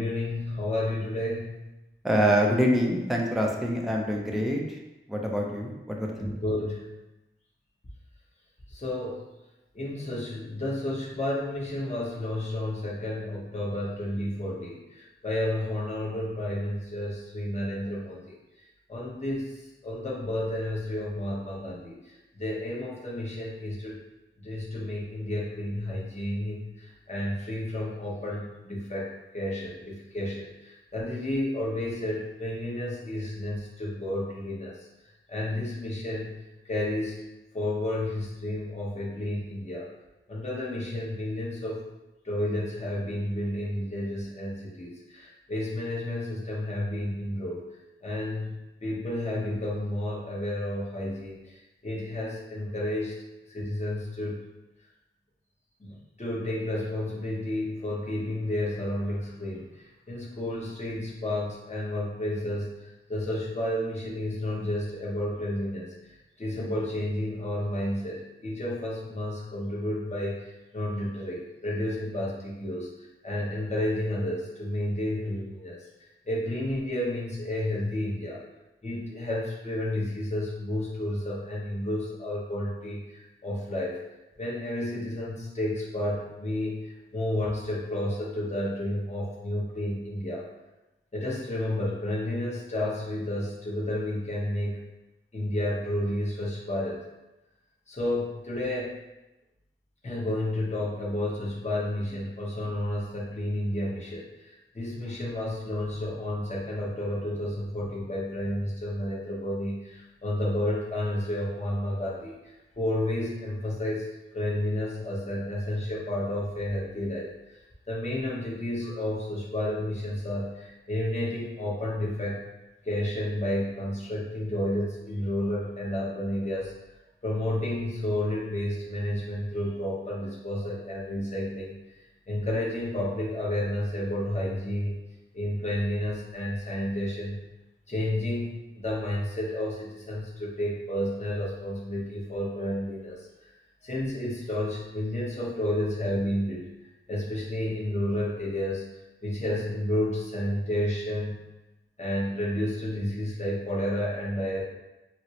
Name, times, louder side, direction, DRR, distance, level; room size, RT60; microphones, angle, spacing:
voice 1, 0.0-1.6 6.2-6.8 8.7-9.2 9.7-18.4 18.9-19.5 19.8-24.0 24.4-34.7 35.3-36.3 36.6-37.2 37.5-39.9 40.3-41.8 42.2-47.6 48.0-54.4 55.8-72.9 73.2-75.9 76.2-78.4 78.8-84.0 84.4-90.5 91.1-94.8 95.3-97.0 97.9-98.9 100.0-114.1 114.3-117.6 117.9-122.4 122.8-126.7 127.2-131.8 132.3-135.0 135.3-137.4 137.9-138.5 138.8-143.5 143.8-146.6 147.1-148.9 149.2-151.4 152.0-154.6, left 1 dB, 35° left, -6 dB, 0.9 m, -31 dB
voice 2, 2.0-4.6 5.1-6.3, equal, ahead, -1 dB, 0.5 m, -25 dB
4.1 x 2.0 x 2.9 m, 0.98 s
wide cardioid pair, 45°, 21 cm